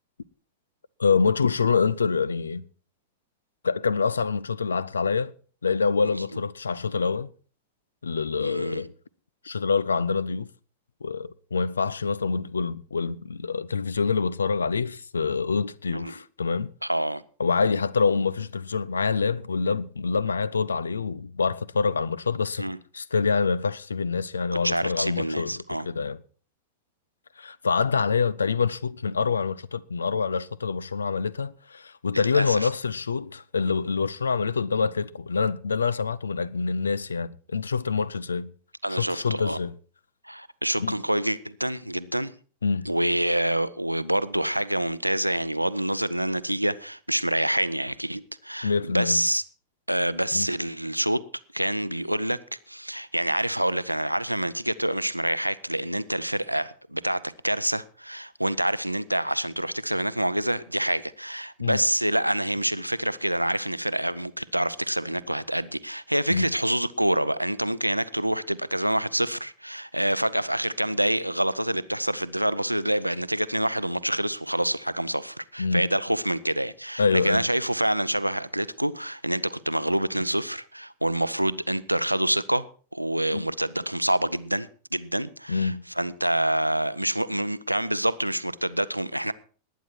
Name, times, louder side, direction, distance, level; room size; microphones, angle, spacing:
voice 1, 1.0-2.6 3.6-5.3 5.6-7.3 8.0-8.9 9.4-10.5 11.0-16.7 17.4-22.7 22.9-26.2 27.4-38.5 38.9-39.7 40.8-40.9 42.6-42.9 48.6-49.2 50.3-50.5 61.6-61.8 66.3-66.5 75.6-75.9 77.0-77.4 83.3-83.4 85.5-85.8, left 5 dB, 75° left, 0.5 m, -26 dB
voice 2, 6.0-6.4 8.4-8.8 15.9-16.1 16.8-17.2 22.6-22.8 24.5-25.9 32.1-32.7 33.6-33.7 38.8-39.6 40.2-42.3 42.9-49.4 49.9-51.2 51.5-52.4 52.7-82.6 82.9-89.3, right 1 dB, 90° right, 0.6 m, -27 dB
19.5 x 9.3 x 4.5 m
figure-of-eight pair, 90°, 0 cm